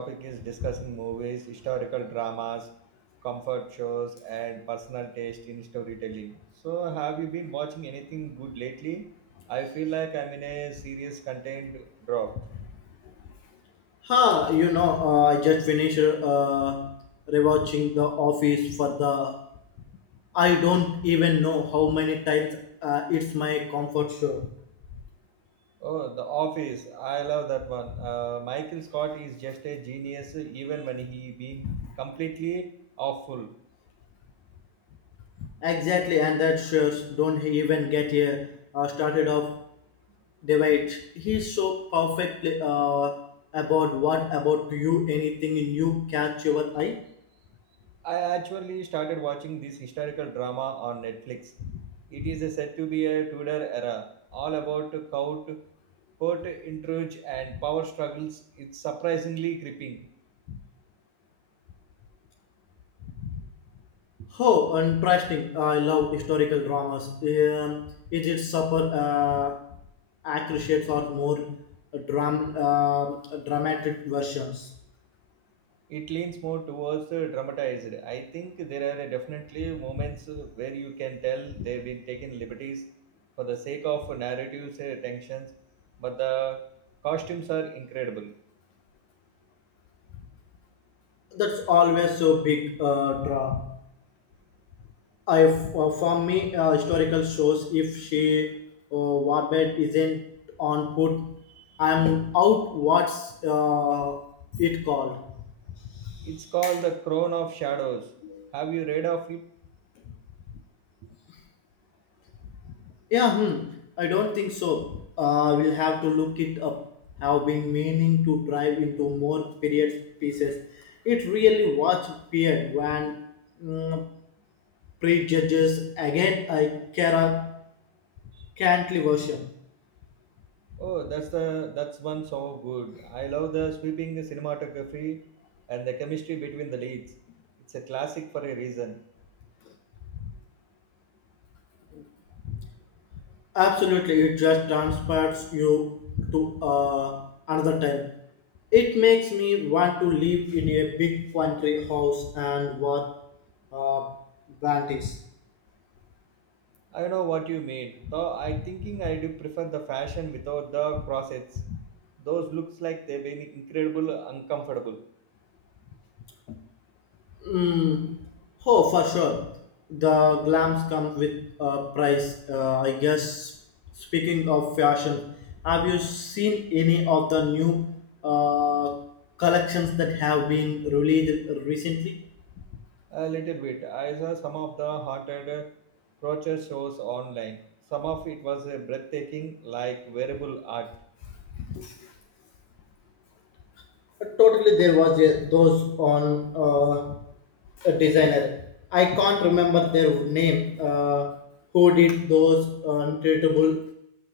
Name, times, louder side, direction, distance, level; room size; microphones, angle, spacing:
voice 1, 0.0-2.7 3.2-6.3 6.6-9.0 9.5-12.3 25.8-31.7 32.0-32.7 33.0-33.5 48.0-51.5 52.1-55.6 56.2-60.0 75.9-82.8 83.4-85.5 86.0-86.6 87.0-88.3 101.6-101.8 106.2-108.1 108.5-109.4 130.8-135.2 135.7-137.0 137.7-139.0 156.9-161.4 162.2-165.0 183.1-185.7 186.2-187.6 187.9-190.9, right 10 dB, 80° right, 1.8 m, -31 dB
voice 2, 14.0-16.9 17.3-19.4 20.3-24.5 31.6-31.8 35.6-39.6 40.4-43.2 43.5-47.0 60.5-60.6 63.2-63.3 64.3-69.6 70.2-71.6 71.9-74.7 91.3-93.8 95.3-98.6 98.9-100.2 100.6-101.3 101.8-104.2 104.5-105.3 106.1-106.2 106.6-106.7 113.1-116.9 117.2-123.2 123.6-124.1 125.0-127.6 128.6-129.5 141.9-142.0 142.5-142.6 143.5-148.1 148.7-153.2 153.7-154.2 154.6-155.2 167.4-168.2 168.7-169.6 169.9-173.5 174.0-175.3 175.6-178.0 178.2-179.0 179.4-182.2 191.7-191.9 194.2-197.2 197.8-198.6 198.9-201.4 201.7-203.9, left 8 dB, 80° left, 1.7 m, -23 dB
12.5 x 6.2 x 2.8 m
omnidirectional pair, 3.8 m